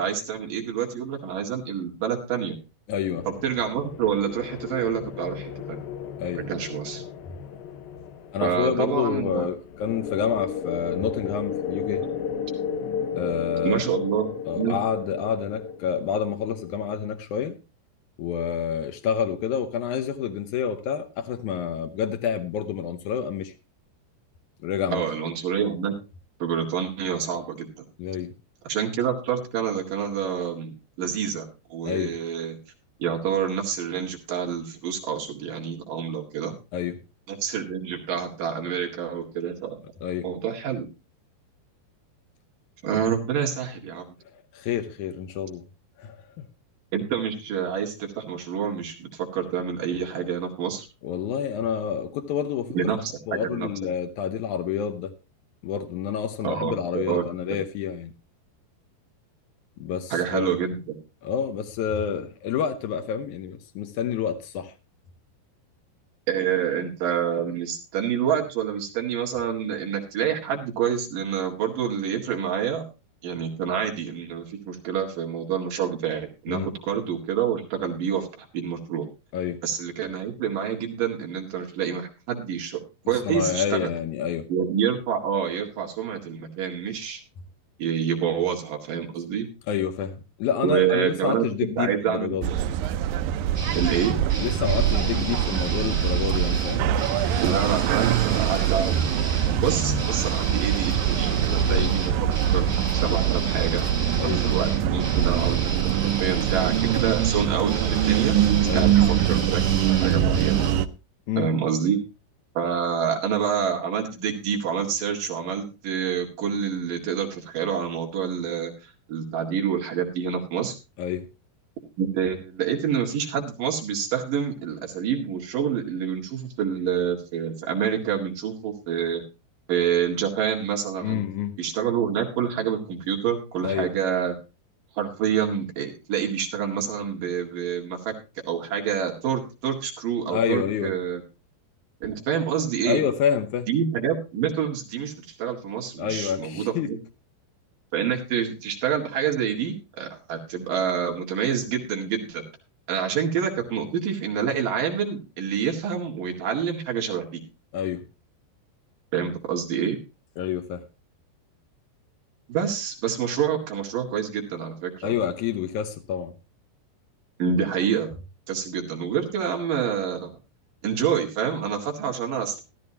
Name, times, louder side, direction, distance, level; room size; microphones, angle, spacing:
voice 1, 0.0-2.6 3.2-5.8 6.4-7.0 8.4-9.5 13.6-14.8 24.9-25.9 26.4-27.8 28.6-32.6 33.0-36.5 37.3-39.8 40.2-40.9 42.8-44.0 46.9-50.9 52.7-53.7 56.4-57.3 60.1-61.0 66.3-72.8 73.2-79.0 79.6-82.8 83.1-83.9 84.5-87.2 87.8-89.5 90.6-91.5 91.8-92.4 93.7-94.2 97.4-99.0 99.6-102.1 102.5-103.8 104.2-108.4 108.6-109.6 109.9-110.6 111.4-112.0 112.5-120.8 122.0-129.2 129.7-131.2 131.6-134.4 134.9-138.1 138.5-141.2 142.0-143.0 143.7-147.0 147.9-152.4 152.9-157.4 159.1-160.0 162.5-165.1 167.4-168.2 168.5-170.3 170.8-172.6, right 8 dB, 55° right, 3.4 m, -27 dB
voice 2, 2.9-3.3 6.2-6.5 8.3-12.0 13.1-13.8 14.5-17.6 18.2-23.5 24.6-25.0 28.0-28.3 31.8-32.2 36.7-37.0 40.0-40.3 44.5-45.6 46.0-46.5 51.0-52.8 53.3-55.1 55.6-58.1 59.8-60.5 61.2-64.7 76.5-76.7 79.3-79.6 83.2-84.5 89.7-92.5 94.4-96.9 101.7-101.9 104.1-104.4 108.7-108.9 111.3-111.5 121.0-121.3 131.0-131.6 133.6-133.9 140.3-140.9 142.8-143.7 146.0-146.9 157.7-158.1 160.4-160.8 165.0-166.3, left 8 dB, 90° left, 1.7 m, -28 dB
sound 1, 3.1-17.0, left 7 dB, 70° left, 2.6 m, -34 dB
sound 2, 92.4-110.9, right 11 dB, 85° right, 2.0 m, -23 dB
sound 3, 93.5-110.7, right 2 dB, 20° right, 1.7 m, -34 dB
15.0 x 13.0 x 2.8 m
omnidirectional pair, 4.9 m